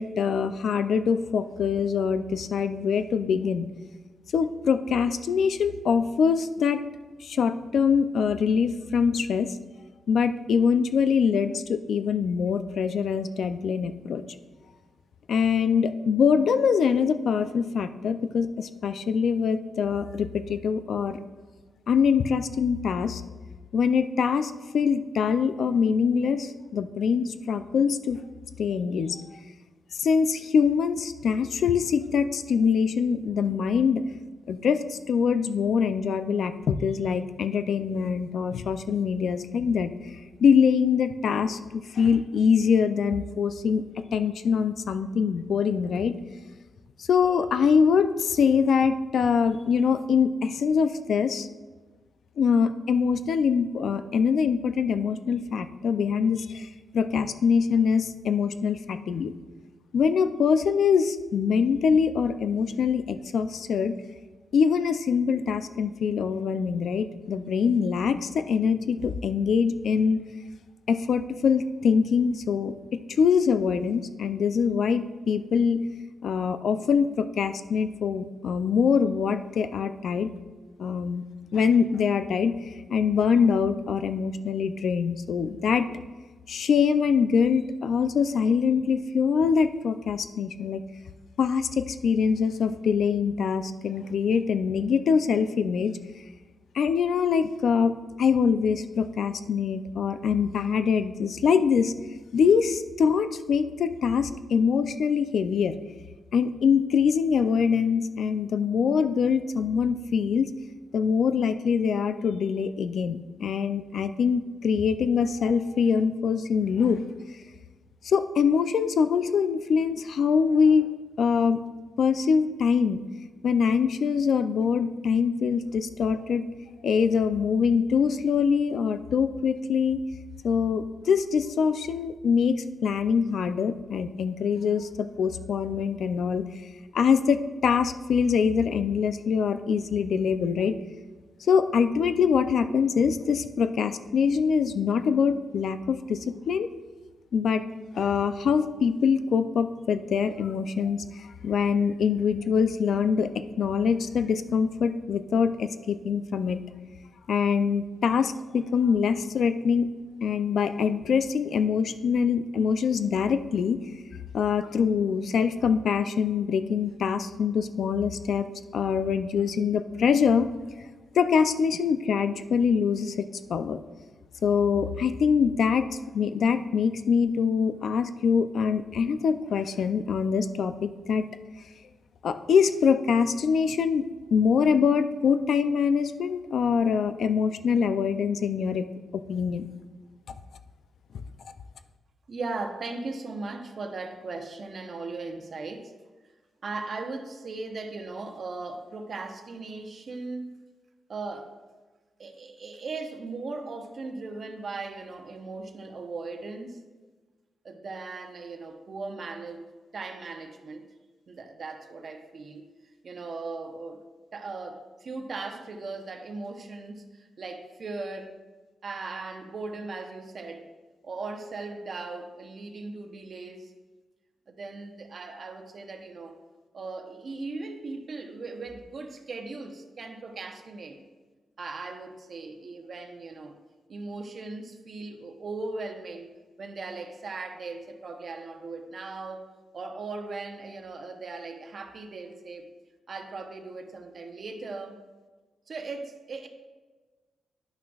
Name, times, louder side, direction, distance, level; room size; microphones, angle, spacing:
voice 1, 0.0-3.7 4.3-6.8 7.2-9.5 10.1-14.2 15.3-21.2 21.9-23.2 23.7-28.2 28.6-29.2 30.0-34.0 34.5-39.9 40.4-43.8 44.1-46.2 47.0-51.5 52.4-56.7 56.9-59.3 59.9-64.0 64.5-70.2 70.9-75.8 76.2-80.3 80.8-81.2 81.5-85.9 86.5-90.8 91.4-96.0 96.7-97.9 98.2-101.9 102.3-105.8 106.3-110.5 110.9-117.0 118.0-120.9 121.2-121.6 122.0-123.0 123.4-126.4 126.8-130.0 130.4-132.6 132.8-136.4 136.9-140.8 141.5-146.7 147.3-147.6 148.0-156.6 157.3-159.9 160.2-163.8 164.3-168.5 168.7-170.5 171.1-173.8 174.4-175.9 176.1-181.3 182.2-184.0 184.3-188.9 189.1-189.7, left 6 dB, 65° left, 0.4 m, -24 dB
voice 2, 192.3-195.9 196.6-200.5 201.1-201.5 202.2-206.8 207.6-209.6 209.9-210.8 211.3-212.7 213.0-214.0 214.3-218.4 218.8-220.7 221.0-223.7 224.5-226.4 226.7-231.0 231.6-233.6 233.9-236.3 236.6-242.7 243.1-245.0 245.7-246.5, right 3 dB, 45° right, 0.8 m, -38 dB
10.5 x 5.9 x 2.4 m
wide cardioid pair, 130°, 0 cm